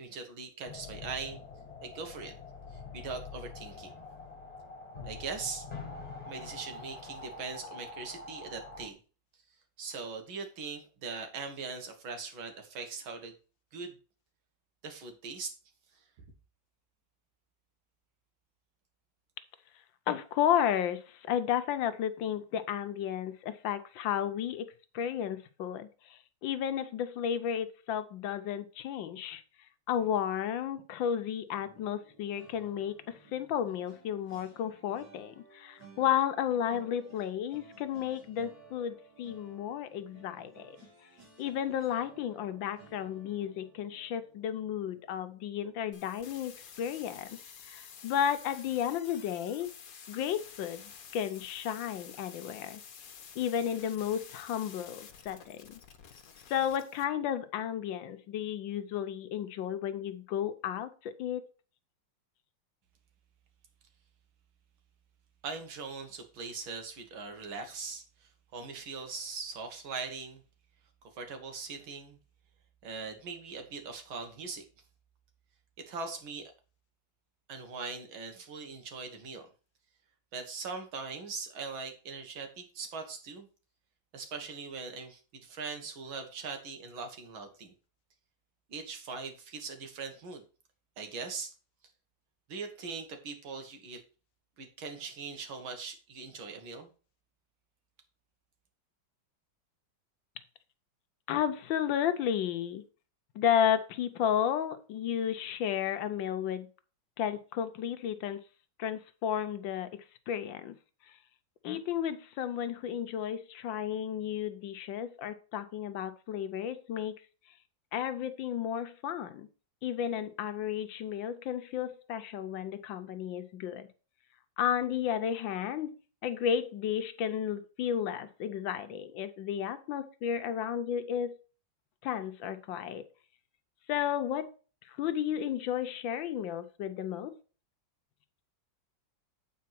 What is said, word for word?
immediately catches my eye, I go for it, without overthinking. I guess my decision making depends on my curiosity at that day. So, do you think the ambience of restaurant affects how the good the food tastes? Of course, I definitely think the ambience affects how we experience food, even if the flavor itself doesn't change. A warm, cozy atmosphere can make a simple meal feel more comforting, while a lively place can make the food seem more exciting. Even the lighting or background music can shift the mood of the entire dining experience. But at the end of the day, great food can shine anywhere, even in the most humble setting. So, what kind of ambience do you usually enjoy when you go out to eat? I'm drawn to places with a relaxed, homey feels, soft lighting, comfortable seating, and maybe a bit of calm music. It helps me unwind and fully enjoy the meal. But sometimes I like energetic spots too, especially when I'm with friends who love chatting and laughing loudly. Each vibe fits a different mood, I guess. Do you think the people you eat with can change how much you enjoy a meal? Absolutely. The people you share a meal with can completely trans- transform the experience. Eating with someone who enjoys trying new dishes or talking about flavors makes everything more fun. Even an average meal can feel special when the company is good. On the other hand, a great dish can feel less exciting if the atmosphere around you is tense or quiet. So, what who do you enjoy sharing meals with the most?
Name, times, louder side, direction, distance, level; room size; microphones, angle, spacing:
voice 1, 0.0-1.4 1.8-2.3 2.7-3.9 5.0-5.7 6.3-9.0 9.8-13.3 13.7-14.0 14.8-15.5 65.4-70.4 71.1-72.2 72.8-74.6 75.8-76.5 77.5-79.4 80.3-83.5 84.1-87.7 88.7-90.4 91.0-91.5 92.5-94.0 94.6-96.9, right 4 dB, 90° right, 2.4 m, -41 dB
sound 1, 0.6-8.9, left 3 dB, 20° left, 1.6 m, -45 dB
voice 2, 20.1-24.7 24.9-29.4 29.9-40.8 41.4-47.4 47.7-49.7 50.1-52.8 53.4-55.8 56.5-61.5 101.3-102.8 103.3-106.7 107.2-108.4 108.8-109.9 110.3-110.7 111.6-117.1 117.9-119.5 119.8-123.9 124.6-126.0 126.2-131.4 132.0-133.0 133.9-134.5 134.9-137.3, left 9 dB, 75° left, 1.5 m, -33 dB
sound 2, 31.5-46.6 47.0-47.3 47.6-47.8, right 4 dB, 55° right, 5.2 m, -57 dB
sound 3, 45.9-57.0, left 7 dB, 55° left, 1.3 m, -50 dB
8.5 x 4.6 x 5.9 m
omnidirectional pair, 2.1 m